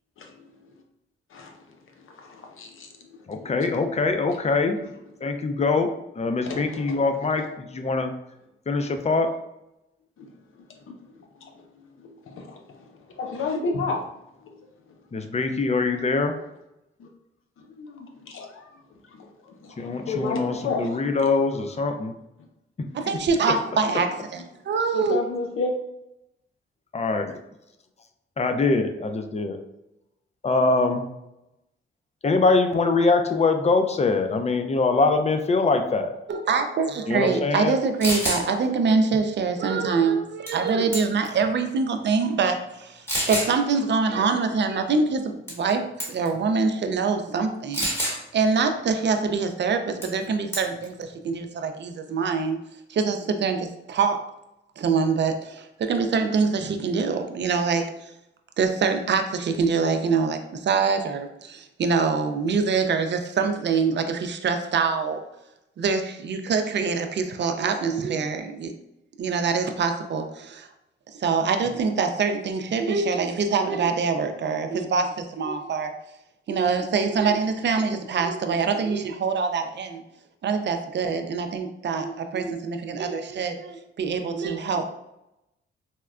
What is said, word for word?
Okay, okay, okay. Thank you, Go. Uh, Miz Binky, you off mic. Did you want to finish your thought? Miz Binky, are you there? Chewing, chewing on some Doritos or something. I think she's off by accident. All right. I did. I just did. Um, anybody want to react to what Goat said? I mean, you know, a lot of men feel like that. I disagree. You know I disagree with that. I think a man should share sometimes. I really do. Not every single thing, but if something's going on with him, I think his wife or woman should know something. And not that she has to be his therapist, but there can be certain things that she can do to like ease his mind. She doesn't sit there and just talk to him, but there can be certain things that she can do. You know, like there's certain acts that she can do, like, you know, like massage or, you know, music or just something. Like if he's stressed out, there's you could create a peaceful atmosphere. You, you know, that is possible. So I do think that certain things should be shared, like if he's having a bad day at work or if his boss pissed him off or, you know, say somebody in his family just passed away. I don't think you should hold all that in. I don't think that's good. And I think that a person's significant other should be able to help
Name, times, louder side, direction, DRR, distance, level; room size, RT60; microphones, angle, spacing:
voice 1, 1.3-3.7 4.8-4.9 5.3-5.4 6.5-7.0 7.3-7.5 10.2-10.3 10.9-11.1 11.4-14.0 14.4-14.7 15.9-16.0 17.0-17.1 17.6-18.8 19.1-21.1 24.9-25.7, left 3 dB, 75° left, 3 dB, 0.6 m, -33 dB
voice 2, 3.3-4.8 5.2-5.9 6.2-8.1 8.7-9.3 15.1-16.4 19.8-22.1 23.1-23.2 26.9-27.2 28.4-29.6 30.4-31.0 32.2-36.1 37.1-37.8, left 3 dB, 30° left, 6 dB, 0.5 m, -23 dB
voice 3, 22.9-25.2 36.3-52.6 52.9-54.2 54.8-58.1 58.6-65.2 65.8-68.7 69.2-70.7 71.2-75.9 76.5-80.0 80.4-84.8, right 5 dB, 55° right, 6 dB, 0.4 m, -24 dB
sound 1, 37.7-37.8 38.0-38.4 40.5-40.7 40.9-41.3 42.0-42.1 43.1-43.5 45.5-45.7 46.0-46.3 47.7-48.2 50.0-50.2 50.5-50.8, equal, 10° left, 1.3 m, -27 dB
4.2 x 2.1 x 2.4 m, 0.87 s
cardioid pair, 70°, 21 cm